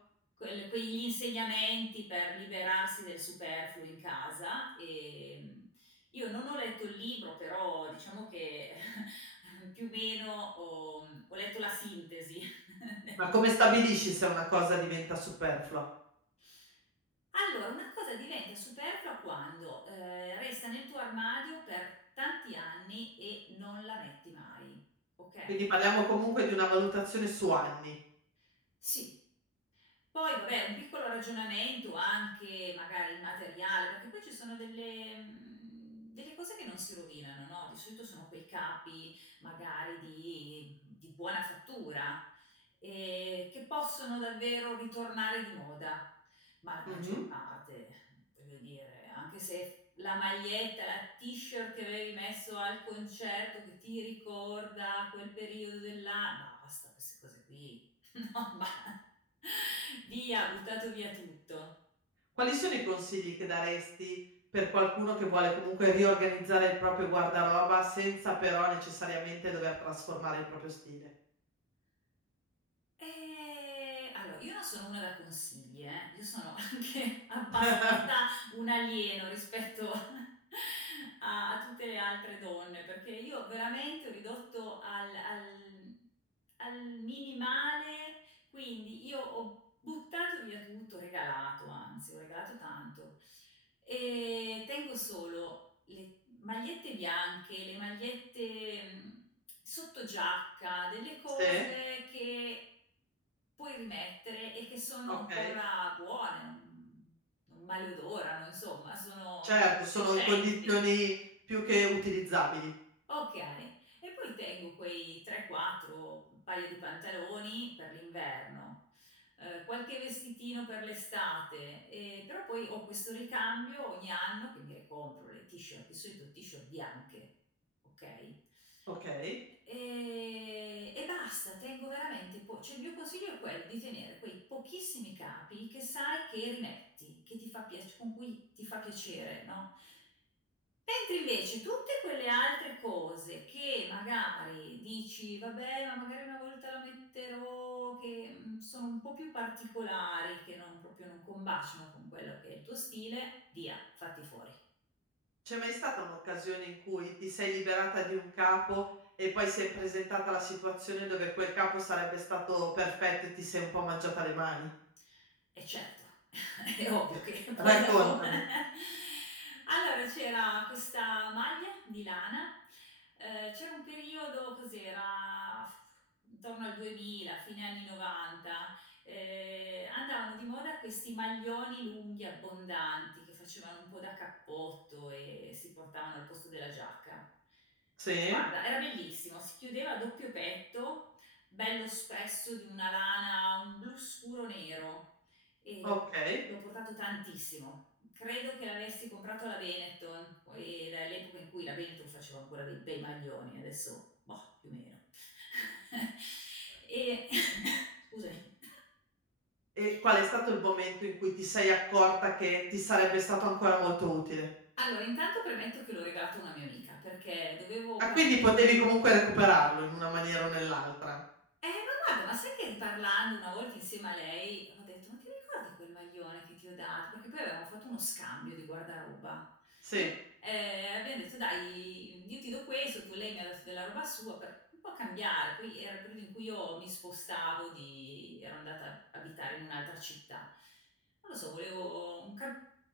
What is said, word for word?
Quel quegli insegnamenti per liberarsi del superfluo in casa. Ehm, io non ho letto il libro, però diciamo che più o meno ho mhmm, ho letto la sintesi. Ma come stabilisci se una cosa diventa superflua? Allora, una cosa diventa superflua quando, ehm, resta nel tuo armadio per tanti anni e non la metti mai, Quindi okay? parliamo comunque di una valutazione su anni. Sì. Poi vabbè, un piccolo ragionamento anche magari immateriale, perché poi ci sono delle mhmm, delle cose che non si rovinano, no, di solito sono quei capi magari di di buona fattura, ehm, che possono davvero ritornare di moda, ma la maggior Mh-mh. parte, voglio dire, anche se la maglietta, la t-shirt che avevi messo al concerto che ti ricorda quel periodo dell'a basta queste cose qui. No, ma via, buttato via tutto. Quali sono i consigli che daresti per qualcuno che vuole comunque riorganizzare il proprio guardaroba senza però necessariamente dover trasformare il proprio stile? Ehm, allora, io non sono una da consigli, eh, io sono anche abbastanza un alieno rispetto a a tutte le altre donne, perché io veramente ho ridotto al al al minimale, quindi io ho buttato via tutto, regalato anzi, ho regalato tanto. E tengo solo le magliette bianche, le magliette, mhmm, sotto giacca, delle Sì. cose che puoi rimettere e che sono Okay. ancora buone, non non maleodorano, insomma, sono Certo, sono in decenti. condizioni più che utilizzabili. Okay. E poi tengo quei tre, quattro paia di pantaloni per l'inverno, uhm, qualche vestitino per l'estate, ehm, però poi ho questo ricambio ogni anno che mi ricompro le t-shirt, di solito t-shirt bianche, okay? Okay. Ehm, e basta, tengo veramente po cioè il mio consiglio è quello di tenere quei pochissimi capi che sai che rimetti, che ti fa piac con cui ti fa piacere, no, mentre invece tutte quelle altre cose che magari dici: "Vabbè, ma magari una volta la metterò", che, mhmm, sono un po' più particolari, che non proprio non combaciano con quello che è il tuo stile, via, fatti fuori. C'è mai stata un'occasione in cui ti sei liberata di un capo e poi si è presentata la situazione dove quel capo sarebbe stato perfetto e ti sei un po' mangiata le mani? E certo, è ovvio che poi dopo Raccontami. allora c'era questa maglia di lana, ehm, c'era un periodo, cos'era, intorno al duemila, fine anni 'novanta, ehm, andavano di moda questi maglioni lunghi, abbondanti, che facevano un po' da cappotto e si portavano al posto della giacca. Sì. Guarda, era bellissimo, si chiudeva a doppio petto, bello spesso di una lana, un blu scuro nero, e Okay. l'ho portato tantissimo. Credo che l'avessi comprato alla Benetton, poi era l'epoca in cui la Benetton faceva ancora dei bei maglioni, adesso boh, più o meno. E scusami. E qual è stato il momento in cui ti sei accorta che ti sarebbe stato ancora molto utile? Allora, intanto premetto che l'ho regalato a una mia amica, perché dovevo Ah, quindi partir potevi comunque recuperarlo in una maniera o nell'altra. Eh, ma guarda, ma sai che riparlando una volta insieme a lei, ho detto: "Ma ti ricordi quel maglione che ti ho dato?" Perché poi avevamo fatto uno scambio di guardaroba. Sì. Ehm, abbiam detto: "Dai, io ti do questo, tu lei mi ha dato della roba sua", per un po' cambiare. Poi era il periodo in cui io mi spostavo di ero andata a abitare in un'altra città. Non lo so, volevo un cam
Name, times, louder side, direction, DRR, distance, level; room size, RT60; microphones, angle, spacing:
voice 1, 0.4-13.4 16.4-16.7 17.3-21.9 22.2-24.8 25.3-25.7 28.8-29.1 30.1-42.5 42.8-46.0 46.3-49.7 50.0-57.8 58.1-59.0 59.4-61.7 73.0-80.2 80.5-85.9 86.6-89.5 89.8-93.6 93.9-95.5 95.9-96.1 96.3-99.2 99.6-102.6 103.6-107.1 107.5-110.8 113.1-127.3 128.0-128.9 129.7-140.0 140.9-154.6 165.0-165.3 165.5-175.7 176.2-187.2 188.3-195.0 195.6-196.1 196.5-204.0 204.3-207.8 208.1-208.8 214.8-218.5 221.6-230.1 230.4-234.5 234.8-240.8 241.2-242.5, equal, 35° left, -5 dB, 0.8 m, -40 dB
voice 2, 13.2-15.8 25.5-27.9 46.9-47.2 62.4-64.2 64.5-71.1 77.6-77.9 101.4-101.6 105.1-105.5 109.4-111.1 111.5-112.7 129.0-129.3 155.5-158.8 159.2-163.1 163.4-164.7 167.6-168.1 188.0-188.4 195.8-196.4 209.8-214.5 218.1-221.2 229.9-230.1, right 1 dB, 85° right, -3 dB, 0.8 m, -30 dB
2.2 x 2.2 x 2.7 m, 0.62 s
head